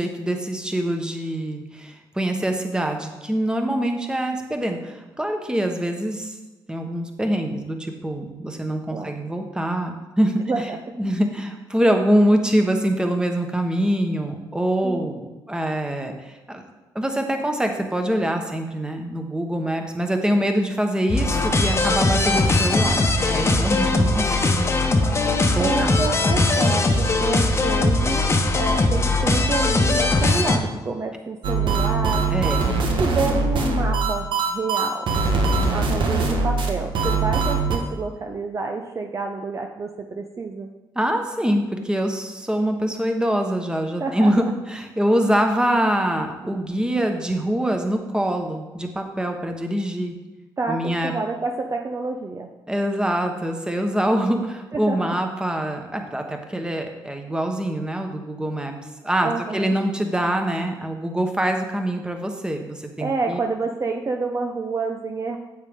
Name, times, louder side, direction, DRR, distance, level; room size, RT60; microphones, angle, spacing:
voice 1, 0.0-6.4 6.7-10.4 11.0-16.6 16.9-24.7 25.5-26.0 32.3-32.7 40.9-50.1 50.7-51.1 52.7-58.8 59.0-63.4, right 1 dB, 10° right, 4 dB, 1.3 m, -24 dB
voice 2, 8.9-9.2 10.5-10.8 14.8-15.1 25.6-32.3 32.8-35.1 35.6-40.7 44.0-44.5 50.6-52.5 54.7-55.2 59.2-59.7 63.0-65.4, right 3 dB, 35° right, 3 dB, 0.7 m, -28 dB
sound 1, 21.1-30.6, left 2 dB, 30° left, 1.1 m, -20 dB
sound 2, 31.4-37.8, right 3 dB, 70° right, 1.3 m, -22 dB
9.4 x 7.6 x 3.7 m, 1.1 s
cardioid pair, 75°, 9 cm